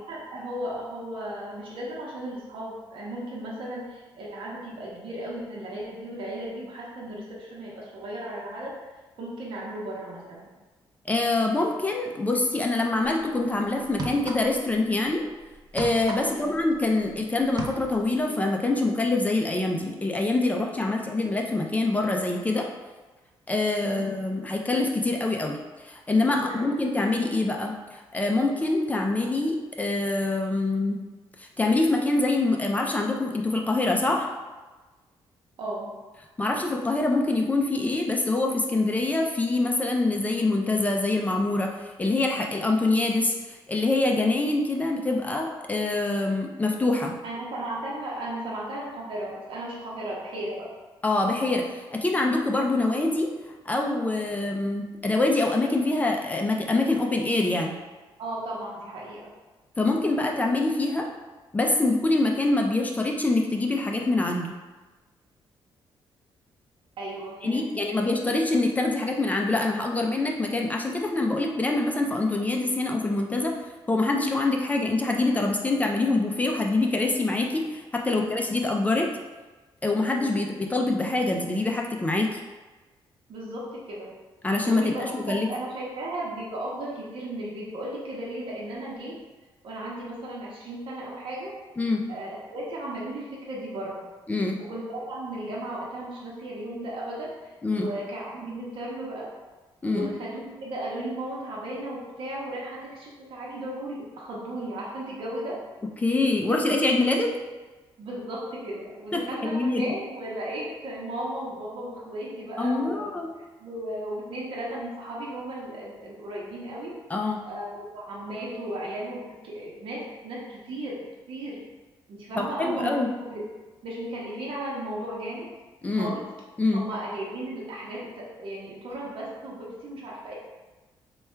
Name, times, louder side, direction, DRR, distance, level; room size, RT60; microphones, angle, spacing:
voice 1, 0.1-8.8 9.2-10.5 16.1-16.5 23.8-24.1 26.3-26.7 35.6-35.9 47.2-50.8 58.2-59.3 67.0-67.7 78.1-78.3 83.3-84.1 84.6-89.2 89.6-91.5 92.1-94.0 94.6-99.3 99.8-105.6 107.2-107.3 108.0-113.2 113.6-117.0 117.4-121.7 122.1-123.5 123.8-125.5 125.9-126.3 126.7-130.3, right 1 dB, 70° right, -4 dB, 0.8 m, -35 dB
voice 2, 11.1-15.3 15.7-22.7 23.5-25.6 25.8-31.0 31.4-34.3 36.4-43.3 43.7-47.2 51.0-53.3 53.7-57.8 59.8-61.1 61.5-64.5 67.4-73.6 73.9-79.1 79.8-82.4 84.4-85.5 91.8-92.1 94.3-94.6 97.6-97.9 99.8-100.1 106.0-107.3 109.1-109.9 112.6-113.3 117.1-117.4 122.4-123.1 125.8-126.1 126.6-126.9, left 2 dB, 15° left, 1 dB, 0.4 m, -25 dB
wall ball, 13.0-13.2 13.8-14.8 15.0-17.1 17.4-18.2, right 3 dB, 45° right, 0.5 m, -36 dB
3.3 x 2.3 x 4.3 m, 1.2 s
cardioid pair, 120°, 9 cm